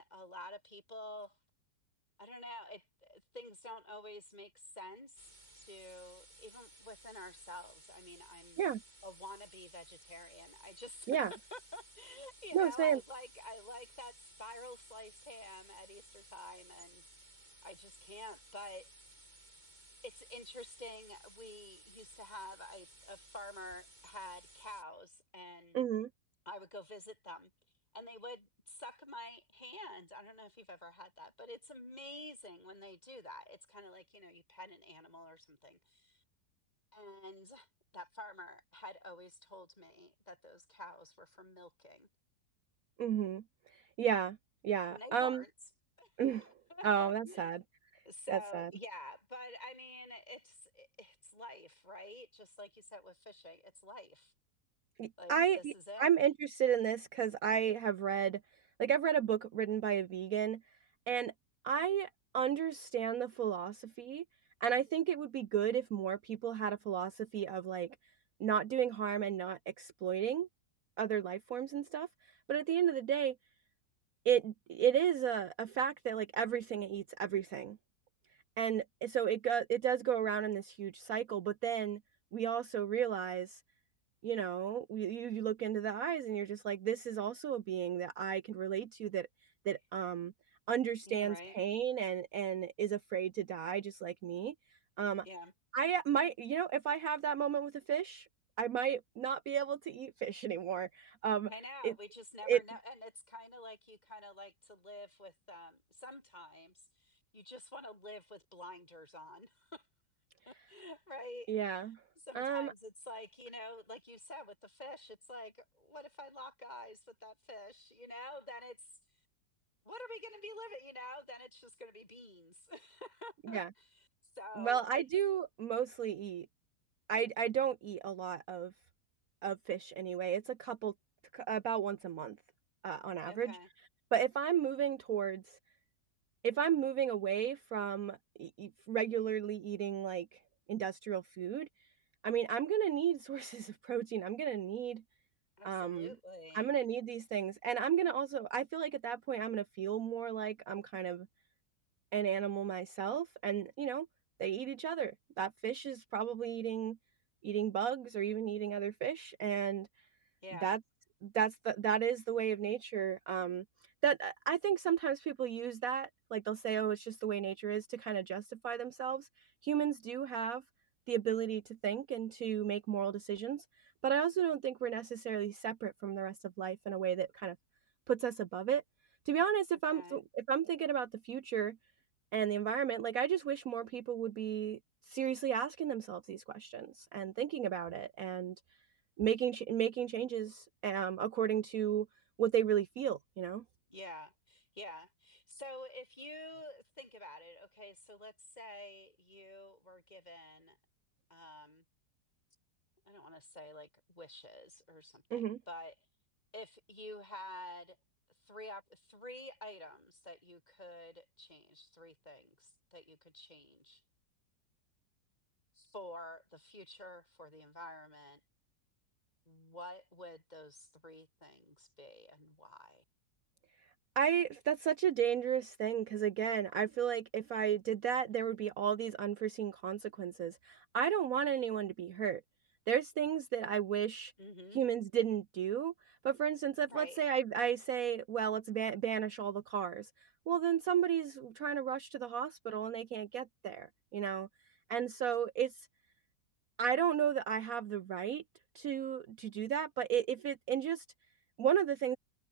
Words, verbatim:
a lot of people, I don't know, it, things don't always make sense to, even within ourselves. I mean, I'm Yeah. a wannabe vegetarian. I just, Yeah. you No, know, I same. like, I like that spiral sliced ham at Easter time, and I just can't. But it's interesting. We used to have I, a farmer had cows, and hmm I would go visit them, and they would suck my hand. I don't know if you've ever had that, but it's amazing when they do that. It's kind of like, you know, you pet an animal or something. And that farmer had always told me that those cows were for milking, hmm Yeah. Yeah. and they Um. weren't. Oh, that's sad. That's So, sad. yeah, but I mean, it's it's life, right? Just like you said with fishing, it's life. Y Like, I this y is it. I'm interested in this because I have read like, I've read a book written by a vegan, and I understand the philosophy, and I think it would be good if more people had a philosophy of, like, not doing harm and not exploiting other life forms and stuff, but at the end of the day, it it is a a fact that, like, everything eats everything. And so it go it does go around in this huge cycle, but then we also realize, you know, you you you look into the eyes and you're just like, "This is also a being that I can relate to that that, um, Yeah, understands right? pain and and is afraid to die just like me." Um, Yeah. I, uh, might you know, if I have that moment with a fish, I might not be able to eat fish anymore. Um, I know, it we just never it know, and it's kinda like you kinda like to live with, um sometimes you just wanna live with blinders on, right? yeah. Um, Sometimes it's like, you know, like you said with the fish, it's like, what if I lock eyes with that fish, you know? Then it's, what are we gonna be living, you know? Then it's just gonna be beans. yeah. Well, So, I it do mostly eat I I don't eat a lot of of fish anyway. It's a couple c about once a month, uh, on average. okay. But if I'm moving towards if I'm moving away from e e regularly eating, like, industrial food, I mean, I'm gonna need sources of protein. I'm gonna need, um I'm Absolutely. gonna need these things, and I'm gonna also I feel like at that point, I'm gonna feel more like I'm kind of an animal myself, and, you know, they eat each other. That fish is probably eating eating bugs or even eating other fish, and Yeah. that's that's the that is the way of nature, um, that I I think sometimes people use that, like, they'll say, "Oh, it's just the way nature is," to kinda justify themselves. Humans do have the ability to think and to make moral decisions, but I also don't think we're necessarily separate from the rest of life in a way that kind of puts us above it. To be honest, if I'm th Okay. if I'm thinking about the future and the environment, like, I just wish more people would be seriously asking themselves these questions and thinking about it and making ch making changes, um, according to what they really feel, you know? Yeah. Yeah. So if you think about it, okay, so let's say you were given, um, I don't want to say like wishes or something, Mhm, but if you had three op three items that you could change, three things that you could change for the future, for the environment, what would those three things be and why? I that's such a dangerous thing because again, I feel like if I did that, there would be all these unforeseen consequences. I don't want anyone to be hurt. There's things that I wish Mhm. humans didn't do, but for instance, if let's Right. say I I say, "Well, let's ban banish all the cars." Well, then somebody's trying to rush to the hospital and they can't get there, you know? And so it's I don't know that I have the right to to do that, but I if it and just one of the things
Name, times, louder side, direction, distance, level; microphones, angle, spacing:
voice 1, 0.0-1.3 2.2-5.2 5.5-8.6 9.0-11.2 11.5-17.0 17.6-18.9 20.0-25.8 26.5-27.5 27.9-36.2 36.9-37.7 37.9-42.1 44.9-45.5 46.0-46.1 46.4-47.5 48.1-54.3 55.2-56.1 91.1-91.6 95.3-95.5 101.5-106.7 107.0-109.8 110.5-111.5 112.3-118.8 119.9-123.9 124.4-125.0 133.3-133.7 145.6-146.7 160.4-160.7 179.9-180.2 193.9-200.8 201.3-201.8 203.1-205.9 206.5-208.0 208.5-214.0 215.8-218.4 219.5-223.0 234.4-234.8 236.9-237.2, left 1 dB, 20° left, 5.3 m, -49 dB
sound 1, 5.2-24.8, right 1 dB, 25° right, 4.7 m, -59 dB
voice 2, 12.5-13.0 25.7-26.1 43.0-43.4 43.7-44.4 44.6-45.4 46.2-46.5 46.8-47.6 48.3-48.7 55.0-58.4 58.8-60.6 61.1-61.3 61.6-62.1 62.3-64.2 64.6-67.9 68.4-70.5 71.0-72.1 72.5-73.3 74.2-77.8 78.6-82.0 82.3-83.6 84.2-89.3 89.7-90.3 90.7-94.5 95.0-95.3 95.7-98.3 98.6-101.5 101.8-101.9 102.5-102.6 111.5-112.0 112.3-112.7 123.5-123.7 124.6-126.5 127.1-128.7 129.4-130.9 131.3-132.4 132.8-133.6 134.1-135.6 136.4-140.4 140.7-141.7 142.2-145.0 145.6-146.1 146.5-151.3 152.1-154.1 154.4-157.0 157.4-159.9 160.6-160.8 161.2-163.6 164.0-169.3 169.6-170.6 171.1-173.6 174.0-177.6 178.1-178.8 179.3-181.8 182.3-184.8 185.1-188.6 189.2-192.1 192.4-193.6 205.3-205.6 224.2-232.4 232.9-234.3 234.7-240.1 240.5-243.9 244.1-244.5 244.9-245.7 246.8-248.4 248.7-251.0 251.6-252.2, right 9 dB, 60° right, 1.1 m, -33 dB
omnidirectional pair, 1.9 m